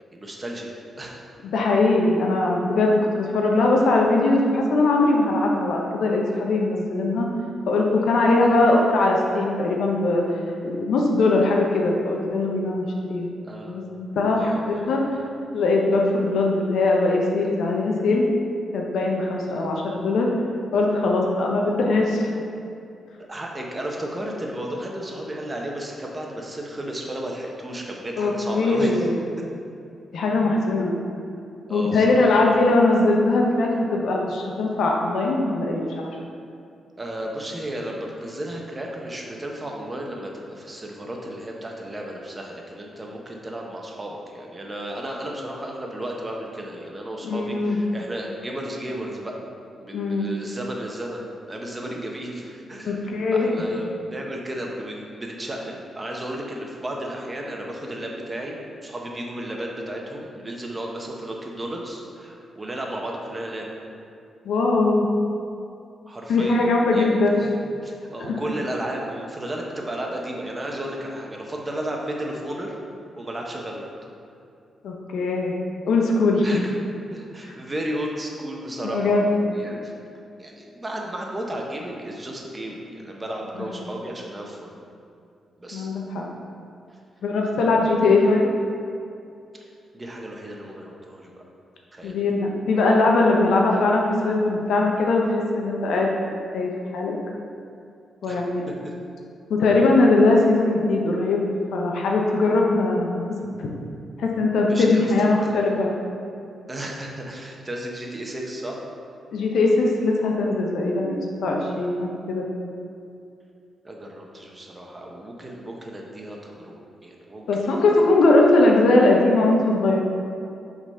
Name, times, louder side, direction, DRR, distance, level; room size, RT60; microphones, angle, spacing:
voice 1, 0.1-1.2 8.4-8.5 13.5-13.7 14.3-14.9 19.5-19.7 23.2-29.1 29.4-29.5 31.7-32.5 37.0-49.3 49.8-51.2 51.5-63.7 66.1-66.6 66.9-72.8 73.2-73.9 76.4-76.7 77.1-80.0 80.4-84.8 85.6-85.9 89.5-89.6 89.9-91.4 91.9-92.2 98.3-98.9 104.7-105.1 105.5-105.7 106.7-108.8 113.8-117.6, right 1 dB, 25° right, 0 dB, 1.1 m, -34 dB
voice 2, 1.5-7.3 7.7-10.2 10.6-13.3 13.7-15.0 15.5-18.2 18.7-20.3 20.7-22.3 28.2-29.2 30.1-30.9 31.7-36.1 47.2-47.8 49.9-50.3 52.8-53.5 64.4-65.1 66.3-67.4 68.3-68.4 74.8-75.5 75.8-76.5 78.8-79.3 85.7-86.3 87.2-88.5 92.0-96.1 96.5-97.2 98.2-98.6 99.5-101.4 101.7-103.7 104.2-105.9 109.3-112.5 117.5-120.0, left 2 dB, 80° left, 0 dB, 0.8 m, -20 dB
5.8 x 4.1 x 5.5 m, 2.5 s
cardioid pair, 70°, 0 cm